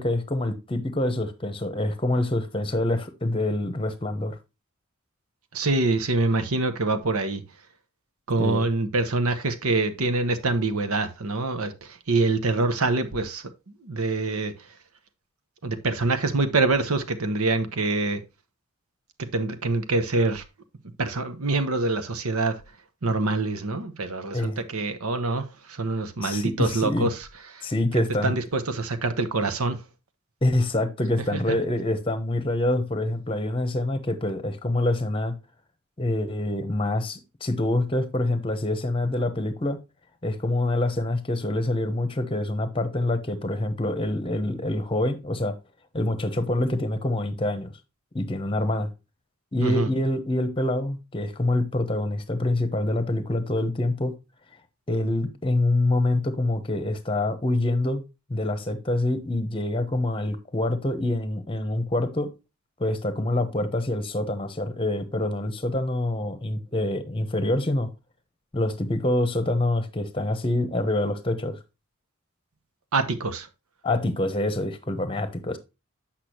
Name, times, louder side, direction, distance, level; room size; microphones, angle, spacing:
voice 1, 0.0-4.4 8.4-8.6 24.3-24.6 26.2-27.1 27.6-28.4 30.4-35.3 36.0-39.8 40.2-45.6 45.9-47.8 48.1-48.9 49.5-54.1 54.9-58.0 58.3-62.3 62.8-67.9 68.5-71.6 73.8-75.6, left 1 dB, 25° left, 0.9 m, -26 dB
voice 2, 5.5-7.4 8.3-13.5 13.8-14.5 15.6-18.2 19.3-20.4 21.0-22.6 23.0-27.2 27.5-27.7 28.2-29.8 31.3-31.4 49.6-49.9 72.9-73.5, right 3 dB, 75° right, 1.1 m, -25 dB
8.3 x 5.8 x 2.9 m
head